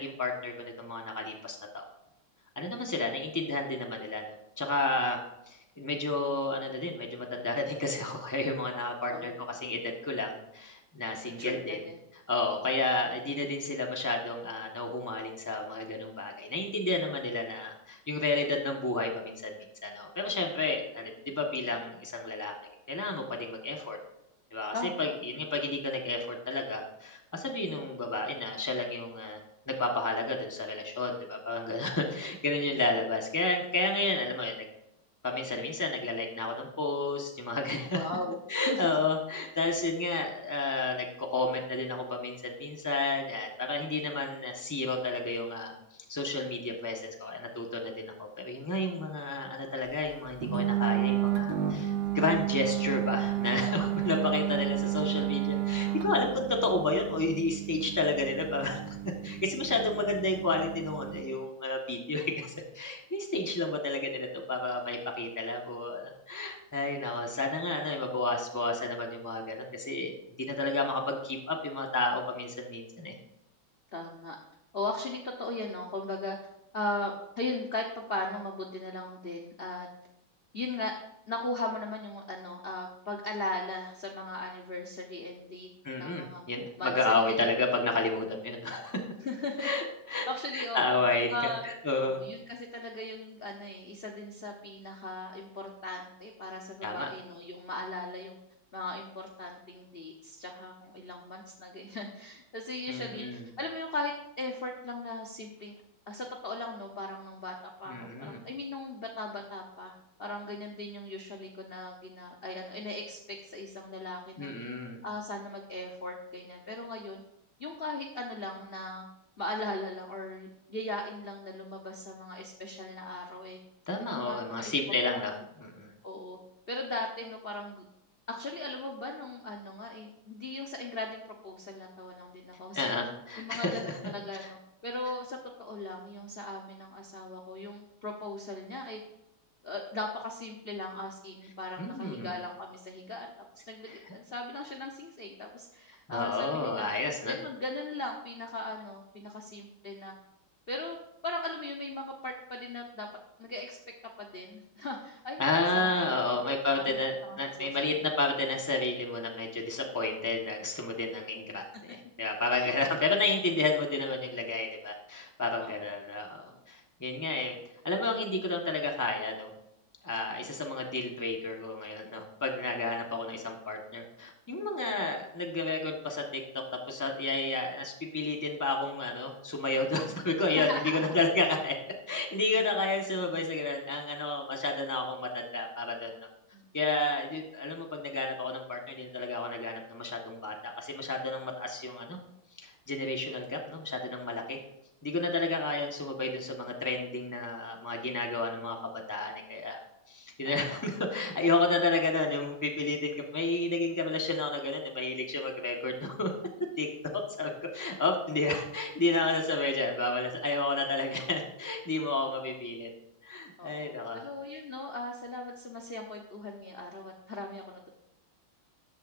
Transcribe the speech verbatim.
Yung partner ko nitong mga nakalipas na taon. Ano naman sila, naiintindihan din naman nila 'no. Tsaka medyo ano na din, medyo matanda na din kasi ako kaya yung mga naka-partner ko kasing edad ko lang, na single din, oo, kaya hindi na din sila masyadong, ah, nahuhumaling sa mga gano'ng bagay. Naiintindihan naman nila na yung realidad ng buhay paminsan-minsan 'no. Pero siyempre ano, 'di ba bilang isang lalaki, kailangan mo pa din mag-effort, 'di ba? Kasi 'pag yun nga, 'pag hindi ka nag-effort talaga, sasabihin nung babae na siya lang yung, ah, nagpapahalaga dun sa relasyon, 'di ba, parang gano'n. Gano'n yung lalabas. Kaya kaya ngayon alam mo yun, nag paminsan-minsan nagla-like na ako ng post, yung mga ganyan. Wow. Oo, tapos yun nga, ah, nagko-comment na din ako paminsan-minsan, yan. Para hindi naman na zero talaga yung, ah, social media presence ko, kaya natuto na din ako. Pero yun nga yung mga ano talaga, yung mga hindi ko kinakaya, yung mga grand gesture ba na pinapakita nila sa social media. Hindi ko alam kung totoo ba yun o ini-stage talaga nila para kasi masyadong maganda yung quality nung ano, yung, ah, video, eh, kasi ini-stage lang ba talaga nila 'to para maipakita lang o ay naku, sana nga ano, eh, mabawas-bawasan naman yung mga gano'n kasi hindi na talaga makapag-keep up yung mga tao paminsan-minsan, eh. Tama. Oo, actually totoo 'yan 'no. Kumbaga, ah, ayun kahit papaano mabuti na lang din at yun nga, nakuha mo naman yung ano, ah, pag-alala sa mga anniversary and date ng Mm, mga yun months and mag-aaway years. talaga 'pag nakalimutan mo yun. Actually, oo. Aawayin ka, Ah, oo. yun kasi talaga yung ano, eh, isa din sa pinakaimportante para sa babae Tama. 'no, yung maalala yung mga importanteng dates tsaka kung ilang months na ganyan. Kasi usually Mm. alam mo yung kahit effort lang na simpleng ah, sa totoo lang 'no, parang nung bata pa ako, parang I Mm. mean nung bata-bata pa, parang ganyan din yung usually ko na gina ay ano, ine-expect sa isang lalaki na, Mm. ah, sana mag-effort ganyan. Pero ngayon, yung kahit ano lang na maalala lang or yayain lang na lumabas sa mga espesyal na araw, eh, Tama, yun oo, nga yung mga mga simple lang 'no, importante. mm. Oo, pero dati 'no parang actually alam mo ba nung ano nga, eh, hindi yung sa engrandeng proposal natawa lang din ako kasi Oo. yung mga gano'n talaga 'no. Pero sa totoo lang yung sa amin ng asawa ko, yung proposal niya ay, ah, napakasimple lang as in parang nakahiga Mm. lang kami sa higaan tapos naglagay nagsabi lang siya ng singsing tapos, ah, sabi Oo, nila ayos 'no? gano'n, gano'n lang pinaka-ano, pinakasimple na pero parang alam mo yun, may mga part pa din na dapat nag-e-expect ka pa din na, "Ay naku sana Ah, oo, may mag-effort parte ako na punta ako na sa may maliit na susunod." parte ng sarili mo na medyo disappointed na gusto mo din ng engrande, 'di ba, parang gano'n. Pero naiintindihan mo din naman yung lagay, 'di ba? Parang Oo. gano'n, oo. Yun nga, eh. Alam mo ang hindi ko lang talaga kaya 'no, ah, isa sa mga deal breaker ko ngayon 'no, 'pag naghahanap ako ng isang partner, yung mga nagre-record pa sa TikTok tapos at yaya ta's pipilitin pa akong ano, sumayaw dun. Sabi ko, "Ayan, hindi ko na talaga kaya." Hindi ko na kayang sumabay sa gano'n, ang ano, masyado na akong matanda para dun 'no. Kaya yun, alam mo 'pag naghahanap ako ng partner, hindi na talaga ako naghahanap ng masyadong bata kasi masyado ng mataas yung ano, generational gap 'no, masyado ng malaki. Hindi ko na talaga kayang sumabay dun sa mga trending na mga ginagawa ng mga kabataan, eh, kaya yun na lang 'no, ayoko na talaga nun yung pipilitin ka may naging karelasyon ako na gano'n, eh, mahilig siya mag-record ng TikTok. Sabi ko, "Op, hindi na hindi na ako sasabay diyan, bawal na sa ayoko na talaga, hindi mo ako mapipilit." Ay Oo, naku. pero yun 'no, ah, salamat sa masayang kuwentuhan ngayong araw at marami akong natutunan.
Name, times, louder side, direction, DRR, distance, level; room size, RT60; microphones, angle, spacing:
voice 1, 0.0-1.8 2.6-4.2 4.6-5.2 5.5-11.8 12.3-19.5 19.8-22.5 22.9-24.0 24.5-29.4 29.7-34.7 35.2-38.1 38.5-45.7 46.1-59.0 59.2-70.1 70.5-73.1 85.8-89.0 89.6-90.3 90.5-91.3 91.6-92.2 96.8-97.1 102.9-103.5 107.9-108.4 114.4-115.0 123.9-125.3 125.6-125.9 132.7-133.9 134.4-134.5 141.8-142.3 143.9-144.0 146.1-147.3 155.4-167.6 167.8-169.5 170.0-176.4 176.9-181.7 182.1-186.1 186.7-192.2 192.6-194.6 195.0-198.8 199.1-199.8 200.1-206.3 206.8-206.9 207.1-212.9 213.2-214.2, left 3 dB, 10° left, 2 dB, 1.1 m, -31 dB
voice 2, 24.7-25.1 37.9-38.8 56.1-56.2 59.7-60.0 73.9-74.4 74.7-76.4 76.7-79.9 80.5-80.9 81.3-85.7 86.0-86.4 86.8-87.4 89.2-89.7 90.3-91.0 91.3-91.6 92.0-98.3 98.7-105.7 106.1-107.5 107.8-109.9 110.2-114.5 115.0-117.2 117.6-119.0 119.4-123.6 124.0-124.7 125.1-125.2 126.0-126.4 126.7-127.8 128.3-132.9 133.4-139.0 139.6-143.3 143.7-150.1 150.7-151.0 151.2-153.1 153.4-153.8 154.2-155.4 155.7-155.9 156.7-157.8 162.5-162.7 165.6-165.9 166.5-166.6 170.3-170.5 180.5-181.0 186.5-186.6 193.2-193.3 200.4-200.6 213.6-217.9, left 2 dB, 40° left, 2 dB, 0.9 m, -38 dB
sound 1, 50.4-61.2, right 14 dB, 90° right, 1.9 m, -32 dB
13.5 x 11.5 x 2.6 m, 0.83 s
omnidirectional pair, 2.3 m